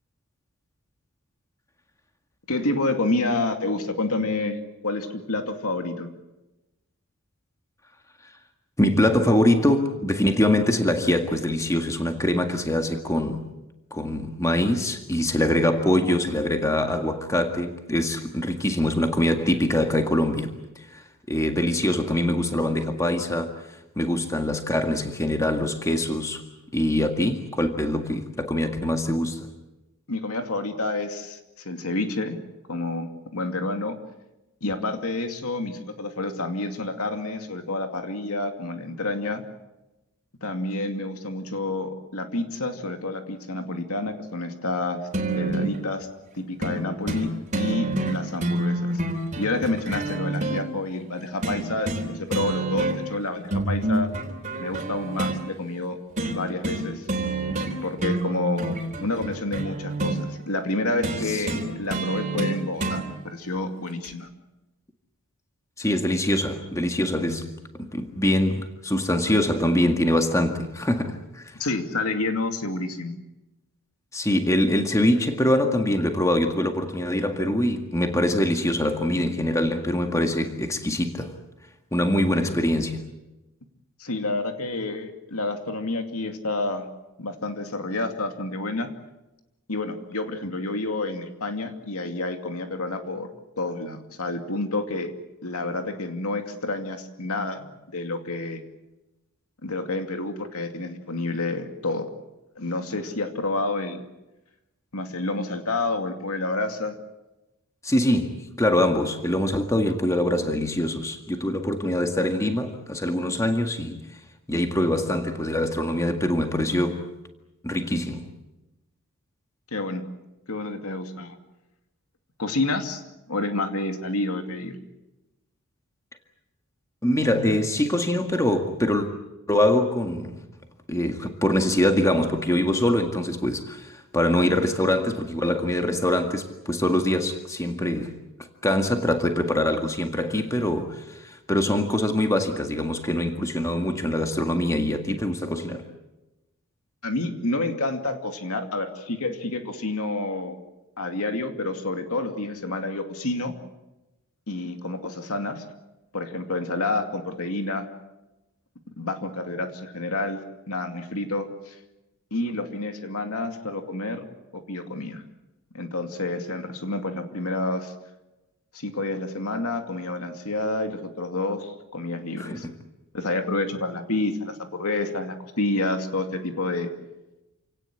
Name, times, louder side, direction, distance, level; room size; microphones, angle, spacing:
voice 1, 2.5-6.1 30.1-32.4 32.7-34.0 34.6-39.4 40.4-45.0 45.3-46.1 46.3-49.0 49.4-54.1 54.6-56.0 56.3-57.0 57.8-58.7 59.0-64.3 71.6-73.2 84.0-86.9 87.2-88.9 89.7-93.3 93.6-95.1 95.4-98.6 99.6-102.1 102.6-104.0 104.9-106.9 119.7-120.0 120.5-121.4 122.4-123.0 123.3-124.8 147.0-150.6 151.0-153.5 154.5-155.6 156.1-157.9 159.0-160.4 160.7-161.8 162.3-164.2 164.5-165.2 165.7-167.9 168.7-172.7 173.1-176.9, left 2 dB, 80° left, 2.5 m, -29 dB
voice 2, 8.8-13.5 13.9-23.6 24.0-26.4 26.7-29.5 61.3-61.6 65.8-71.6 74.1-81.3 81.9-83.0 107.8-114.0 114.5-117.1 117.6-118.3 127.0-129.1 129.5-130.4 130.9-138.2 138.6-145.8 172.4-172.7, left 1 dB, 15° left, 1.9 m, -24 dB
sound 1, 45.1-45.8 46.6-46.8 47.1-47.2 47.5-50.6 51.4-52.0 52.3-53.1 53.5-55.4 56.2-56.4 56.6-56.8 57.1-57.7 58.0-60.2 61.0-63.0 64.0-64.1, right 2 dB, 35° right, 3.5 m, -27 dB
28.0 x 18.0 x 8.4 m
head